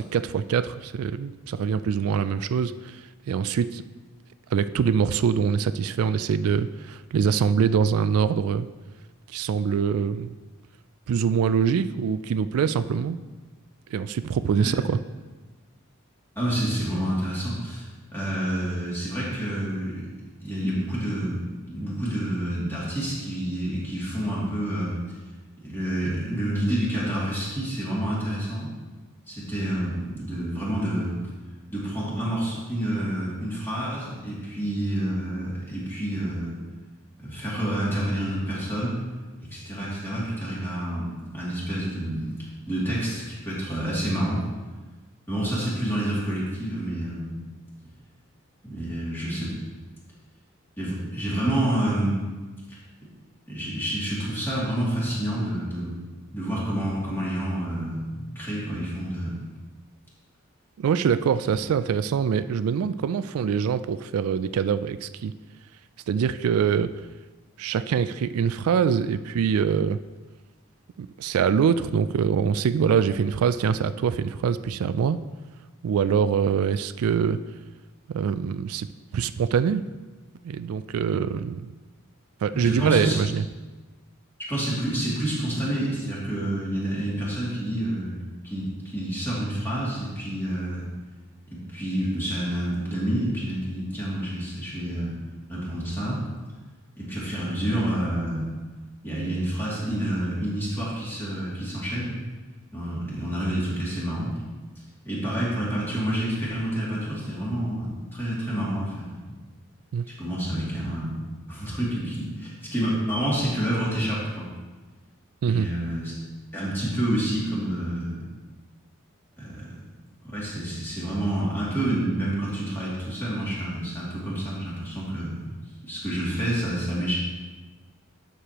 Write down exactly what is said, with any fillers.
quatre fois quatre, ça revient plus ou moins à la même chose. Et ensuite, avec tous les morceaux dont on est satisfait, on essaye de les assembler dans un ordre qui semble plus ou moins logique ou qui nous plaît simplement. Et ensuite proposer ça, quoi. Ah, c'est vraiment intéressant. Euh, c'est vrai qu'il y, y a beaucoup de beaucoup de d'artistes qui, qui font un peu euh, l'idée du Kantarovski, c'est vraiment intéressant. C'était euh, de, vraiment de, de prendre un morceau, une, une phrase et puis euh, et puis euh, faire intervenir une personne, et cetera, et cetera. Puis tu arrives à un, un espèce de, de texte qui peut être assez marrant. Bon, ça c'est plus dans les œuvres collectives, mais, euh, mais je sais. J'ai vraiment. Euh, je trouve ça vraiment fascinant de, de, de voir comment, comment les gens euh, créent quand ils font de. Oui, je suis d'accord, c'est assez intéressant, mais je me demande comment font les gens pour faire des cadavres exquis. C'est-à-dire que chacun écrit une phrase et puis. Euh, c'est à l'autre, donc euh, on sait que voilà, j'ai fait une phrase, tiens, c'est à toi, fais une phrase, puis c'est à moi. Ou alors, euh, est-ce que euh, c'est plus spontané? Et donc, euh, enfin, j'ai du mal à imaginer. Je pense que c'est plus, c'est plus spontané, c'est-à-dire qu'il y a une personne qui, dit, euh, qui, qui sort une phrase, et puis, euh, et puis c'est un ami, et puis il dit, tiens, je, je vais euh, répondre ça. Et puis au fur et à mesure, euh, Il y, a, il y a une phrase, une, une histoire qui, se, qui s'enchaîne, et on arrive à des trucs assez marrants. Et pareil pour la peinture, moi j'ai expérimenté la peinture, c'était vraiment très très marrant à faire. Mmh. Tu commences avec un, un truc, et puis ce qui est marrant, c'est que l'œuvre t'échappe. Mmh. Et, euh, c'est un petit peu aussi comme. Euh, euh, ouais, c'est, c'est, c'est vraiment un peu, même quand tu travailles tout seul, moi je, c'est un peu comme ça, j'ai l'impression que ce que je fais, ça, ça m'échappe.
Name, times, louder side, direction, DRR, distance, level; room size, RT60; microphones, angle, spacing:
voice 1, 0.0-3.8 4.5-8.7 9.3-10.3 11.1-13.2 13.9-15.0 60.8-65.3 66.1-66.9 67.6-70.0 71.0-75.2 75.8-77.4 78.1-78.9 79.1-79.8 80.4-81.7 82.4-83.5 109.9-110.0 115.4-115.7, right 7 dB, 85° right, 14 dB, 0.3 m, -24 dB
voice 2, 16.4-20.1 20.4-25.0 25.6-28.7 29.3-31.1 31.7-36.6 37.2-39.0 39.4-42.3 42.7-44.4 45.3-47.4 48.6-49.5 50.8-52.2 53.5-59.3 82.5-83.2 84.5-90.9 91.5-95.2 95.5-96.2 97.0-98.5 99.0-102.1 102.7-104.3 105.0-109.1 110.2-111.1 111.5-114.5 115.4-116.1 116.5-118.3 119.4-119.7 120.3-125.5 125.8-127.1, right 1 dB, 10° left, -8 dB, 2.6 m, -28 dB
11.0 x 6.8 x 3.0 m, 1.3 s
head